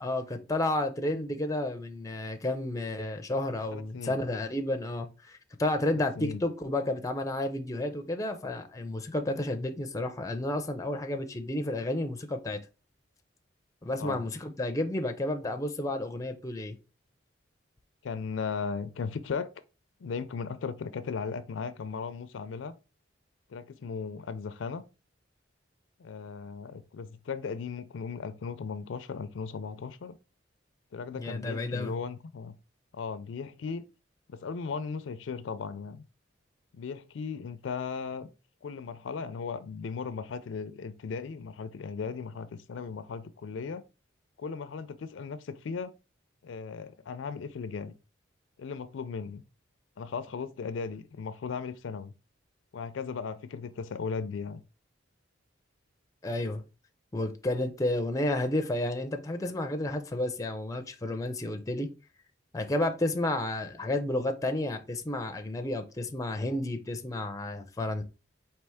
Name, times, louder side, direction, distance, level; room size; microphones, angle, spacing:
voice 1, 0.0-12.6 13.8-16.8 31.2-31.9 56.2-56.6 57.1-61.9 62.5-68.0, left 1 dB, 15° left, 0.4 m, -31 dB
voice 2, 3.7-4.2 5.9-6.4 14.0-14.3 18.0-19.5 20.0-22.7 23.5-24.8 26.0-30.2 30.9-32.6 32.9-33.8 34.3-36.0 36.7-38.3 38.6-43.8 44.4-45.9 46.4-47.9 48.6-49.4 50.0-52.1 52.7-54.6, left 5 dB, 75° left, 0.4 m, -37 dB
4.3 x 2.8 x 3.4 m
head